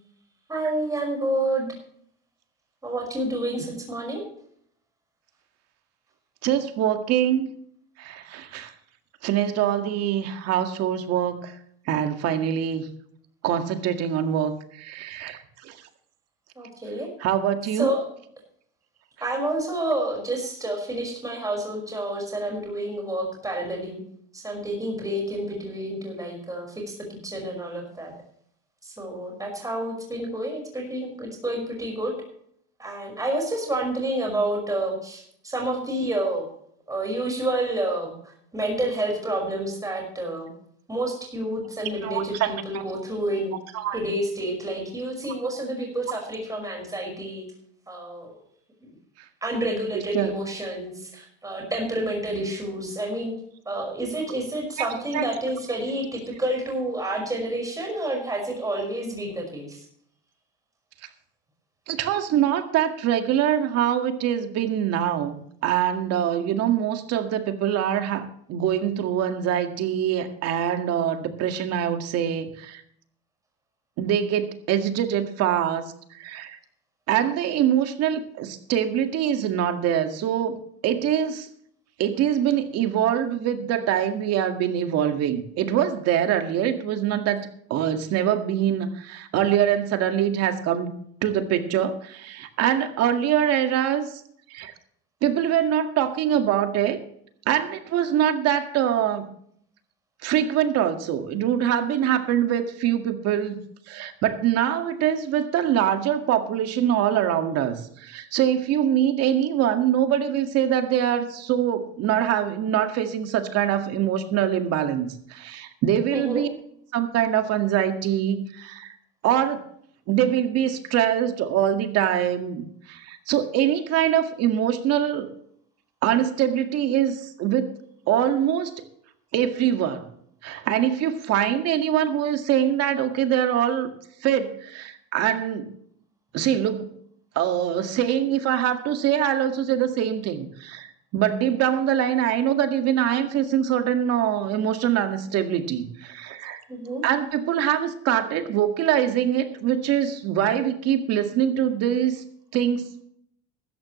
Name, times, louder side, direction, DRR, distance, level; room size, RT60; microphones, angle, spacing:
voice 1, 0.5-1.7 2.8-4.2 16.6-17.1 17.7-18.0 19.2-24.0 24.3-28.1 28.8-32.1 32.8-36.5 36.9-40.5 40.9-43.5 43.9-47.5 47.9-48.3 49.4-53.3 53.7-59.9 116.1-116.4 146.7-147.0, right 1 dB, 10° right, 0 dB, 5.5 m, -29 dB
voice 2, 6.4-7.5 8.0-8.7 9.2-11.5 11.9-12.9 13.4-15.7 17.2-17.9 42.0-42.8 43.7-44.0 50.1-50.3 55.1-55.2 61.9-72.8 74.0-76.6 77.1-80.6 80.8-81.5 82.0-90.9 91.2-94.1 94.5-94.7 95.2-97.0 97.5-99.3 100.2-103.6 103.9-116.5 116.9-118.9 119.2-119.6 120.1-125.3 126.0-127.7 128.1-128.7 129.3-130.0 130.4-133.9 134.2-135.7 136.3-136.9 137.4-140.9 141.1-146.6 147.0-152.2 152.5-153.0, right 10 dB, 60° right, 7 dB, 2.0 m, -24 dB
15.0 x 13.5 x 3.2 m, 0.64 s
supercardioid pair, 105°, 29 cm